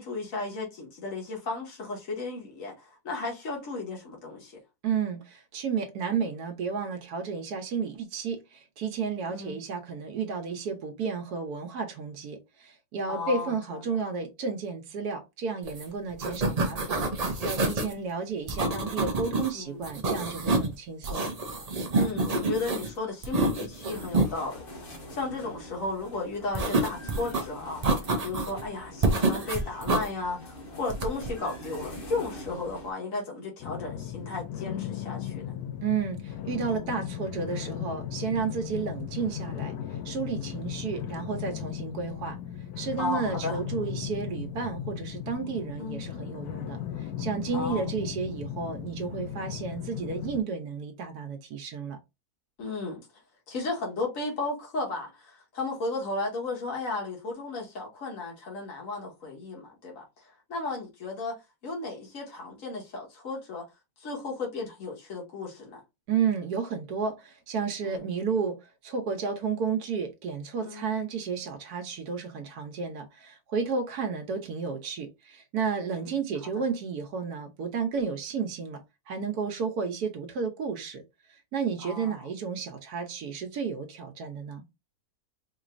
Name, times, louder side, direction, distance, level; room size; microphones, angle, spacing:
voice 1, 0.0-4.6 9.3-9.6 13.1-13.9 19.5-19.9 21.9-24.6 25.1-27.9 28.2-35.5 43.0-43.6 45.8-46.0 47.5-47.9 52.6-53.1 53.5-63.7 64.0-65.8 67.8-68.0 70.6-70.9 76.0-76.2 81.8-82.2, left 3 dB, 60° left, 1.8 m, -34 dB
voice 2, 4.8-17.1 17.4-21.3 35.8-39.7 40.0-42.4 42.8-52.0 66.1-78.8 79.1-81.0 81.3-84.6, right 5 dB, 85° right, 1.3 m, -32 dB
sound 1, 15.7-15.8 16.1-17.9 18.5-19.5 19.8-20.7 21.0-22.9 23.2-24.3 26.5-27.4 27.8-28.6 29.0-30.1 30.9-31.3, right 2 dB, 35° right, 0.6 m, -27 dB
sound 2, 23.9-32.9, left 1 dB, 40° left, 1.2 m, -44 dB
sound 3, 33.6-50.4, left 10 dB, 85° left, 1.2 m, -36 dB
4.7 x 3.0 x 2.5 m
omnidirectional pair, 1.6 m